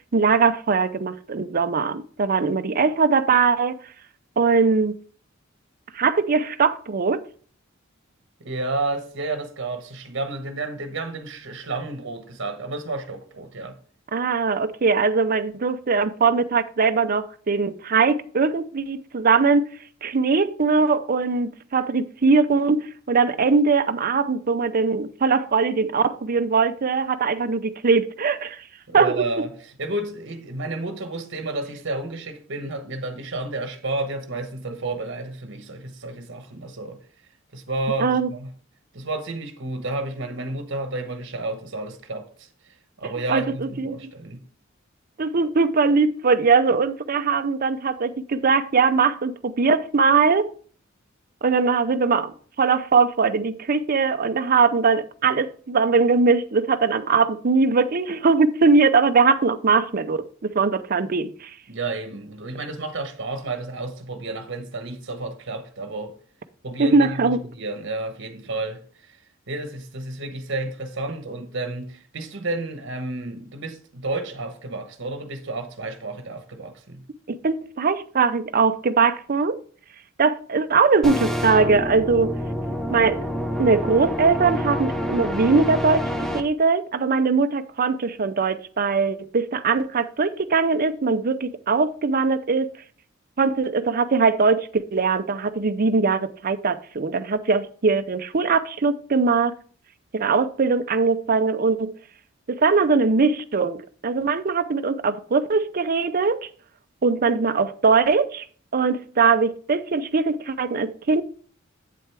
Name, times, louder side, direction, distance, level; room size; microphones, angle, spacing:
voice 1, 0.1-3.8 4.4-5.0 5.9-7.2 14.1-19.6 20.0-28.6 28.9-29.2 38.0-38.3 43.3-44.0 45.2-50.5 51.4-61.5 66.8-67.4 77.3-79.6 80.2-82.3 82.9-83.2 83.6-92.7 93.4-99.5 100.1-101.9 102.5-106.5 107.0-108.4 108.7-111.2, right 4 dB, 45° right, 0.6 m, -21 dB
voice 2, 8.4-13.8 28.9-37.0 37.5-38.5 38.9-44.4 61.7-66.2 66.6-69.2 69.5-77.0, right 2 dB, 60° right, 1.1 m, -31 dB
sound 1, 81.0-86.4, equal, ahead, 0.8 m, -27 dB
8.5 x 7.7 x 3.4 m
head